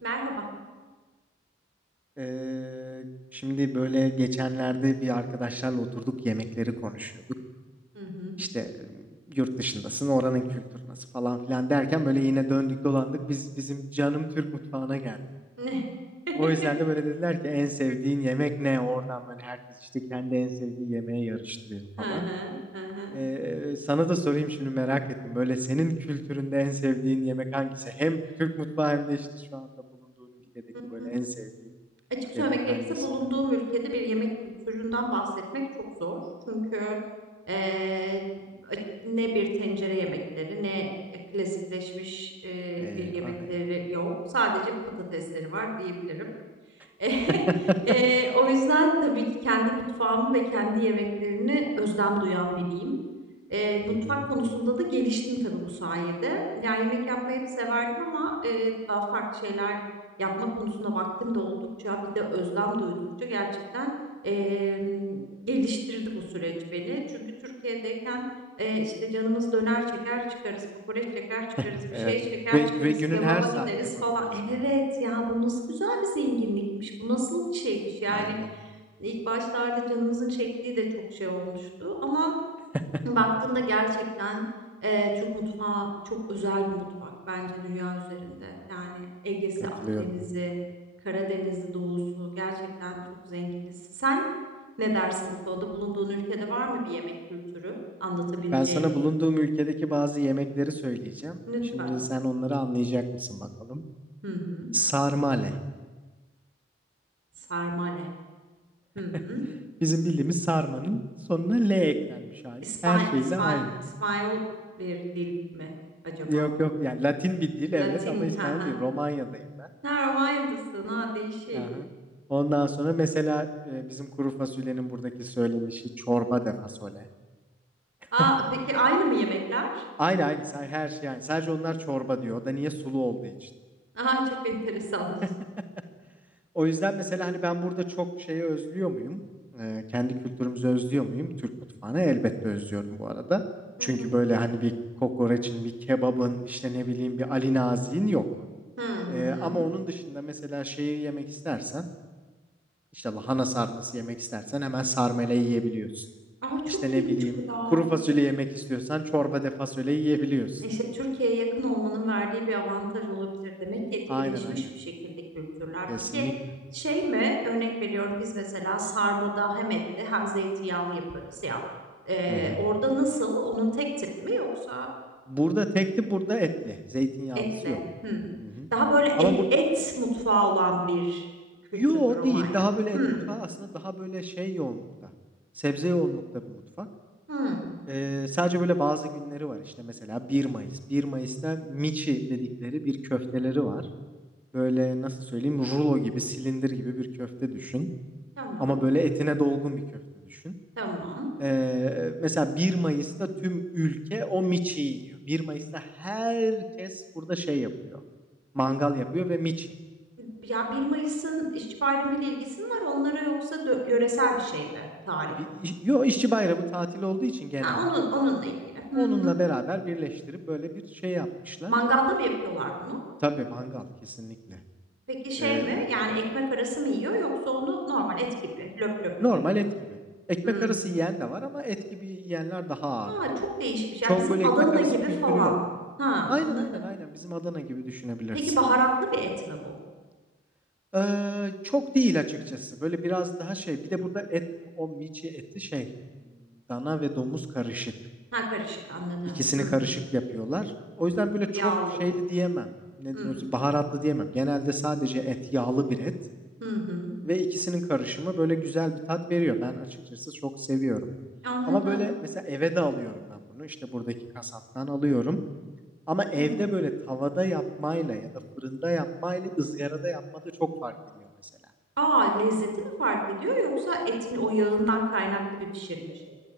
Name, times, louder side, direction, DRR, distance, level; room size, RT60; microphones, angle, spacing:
voice 1, 0.0-0.5 7.9-8.3 15.6-15.8 16.3-16.5 22.0-23.1 31.0-31.1 32.1-35.3 35.5-36.2 36.5-37.0 37.5-44.7 45.1-46.3 47.0-47.4 47.9-53.0 53.5-59.8 60.2-61.6 61.8-63.0 63.2-63.5 63.7-63.9 64.2-68.2 68.6-78.4 79.0-82.3 83.1-84.4 84.8-90.6 91.0-92.5 92.8-93.0 93.3-93.7 94.0-94.2 94.8-97.8 98.0-98.9 101.5-101.9 104.2-104.7 107.5-108.1 109.0-109.4 112.6-113.1 113.4-113.6 114.0-114.4 114.8-115.7 116.0-116.4 117.7-118.8 119.8-121.6 128.1-129.8 133.9-135.2 143.8-144.1 148.8-149.6 156.4-157.8 160.6-166.3 166.7-171.6 172.1-174.9 177.4-177.8 178.0-178.3 178.7-179.6 179.9-181.3 181.7-181.8 182.1-182.7 182.9-183.2 187.3-187.7 198.4-198.8 200.8-201.3 210.2-215.4 217.6-219.3 221.7-223.0 225.1-228.3 228.6-229.1 230.4-230.8 233.0-235.6 236.0-236.8 238.3-239.7 248.3-249.9 251.1-251.2 251.5-251.9 253.1-253.4 256.6-257.1 261.4-262.1 266.4-266.5 272.0-276.3, right 1 dB, 85° right, 4 dB, 4.0 m, -28 dB
voice 2, 2.2-3.1 3.3-7.1 8.4-15.2 16.4-22.3 23.1-29.7 30.2-30.3 30.8-31.7 32.3-33.0 42.8-43.4 53.9-54.3 71.6-71.7 71.9-72.2 72.5-73.7 78.1-78.5 82.9-83.0 89.8-90.1 98.5-101.4 101.7-103.8 104.7-105.6 109.8-111.0 111.3-113.8 116.2-119.7 121.5-121.9 122.3-127.1 130.0-133.5 136.5-139.2 139.5-141.3 141.8-143.4 143.8-144.7 145.0-148.2 149.1-151.9 152.9-156.1 156.7-157.4 157.7-160.6 164.1-164.6 165.9-166.3 172.3-172.6 175.3-177.8 178.4-178.7 179.2-179.5 181.7-183.0 183.3-185.1 185.6-186.9 187.9-193.8 194.5-197.9 198.6-199.8 200.3-200.5 201.4-208.0 208.5-209.7 215.4-217.8 219.0-221.7 223.2-224.6 225.4-225.8 229.2-233.2 234.1-235.5 236.3-238.5 240.9-244.4 244.8-245.9 246.7-247.9 249.3-251.7 252.0-252.7 253.0-256.1 257.2-261.0 261.7-265.4 266.1-268.3 268.6-271.3, equal, 10° right, 7 dB, 2.0 m, -28 dB
24.5 x 20.0 x 9.9 m, 1.3 s
head